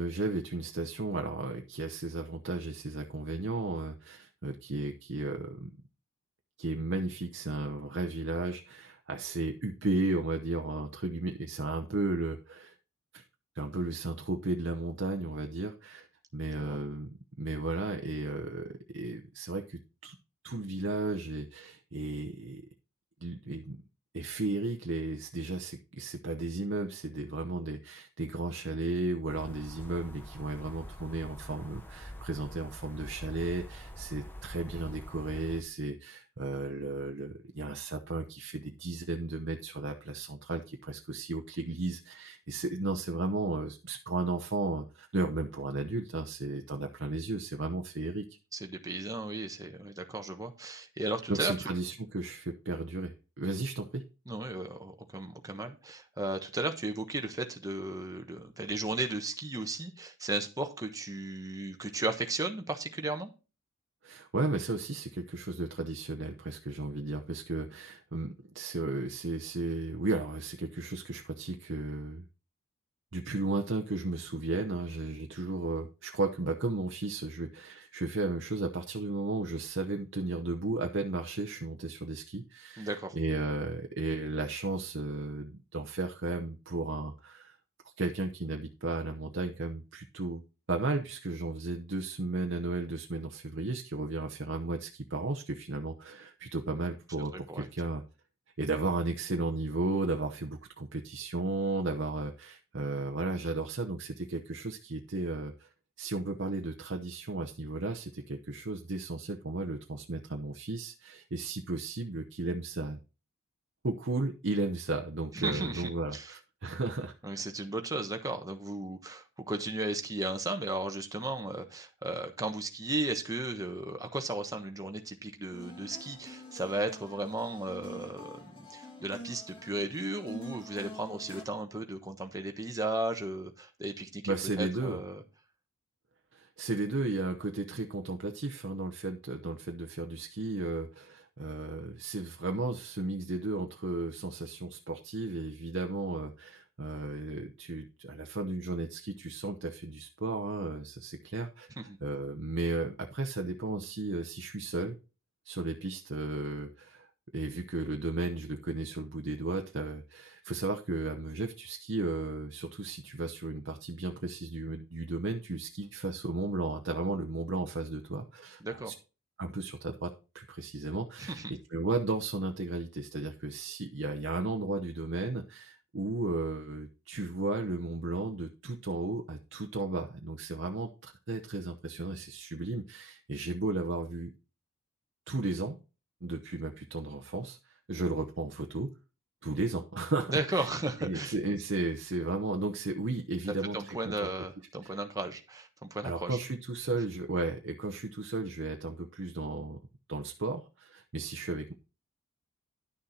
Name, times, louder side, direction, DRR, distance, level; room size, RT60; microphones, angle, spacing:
voice 1, 0.0-5.7 6.6-12.8 13.1-13.2 13.5-16.1 16.3-17.1 17.4-20.2 20.4-22.6 23.2-23.8 24.1-48.2 51.3-54.0 64.0-72.2 73.1-87.6 87.8-90.4 90.7-98.0 98.6-105.7 106.0-113.0 113.8-117.1 134.3-135.0 136.3-155.0 155.4-157.1 157.3-168.9 169.4-171.4 171.7-184.3 185.3-185.8 186.2-188.9 189.4-190.7 191.0-194.3 194.8-195.0 196.0-199.8 200.1-201.7, right 2 dB, 55° right, 4 dB, 0.8 m, -34 dB
sound 1, 29.3-35.6, left 1 dB, 10° left, 0.9 m, -46 dB
voice 2, 48.5-51.5 54.3-63.3 82.8-83.1 97.5-97.7 115.4-116.3 117.2-135.2 151.8-152.0 168.6-168.9 171.2-171.5 190.3-191.3 193.5-196.4, right 2 dB, 15° right, 5 dB, 1.1 m, -35 dB
sound 2, 125.5-131.4, equal, 25° left, 2.2 m, -46 dB
11.0 x 6.5 x 4.2 m, 0.31 s
head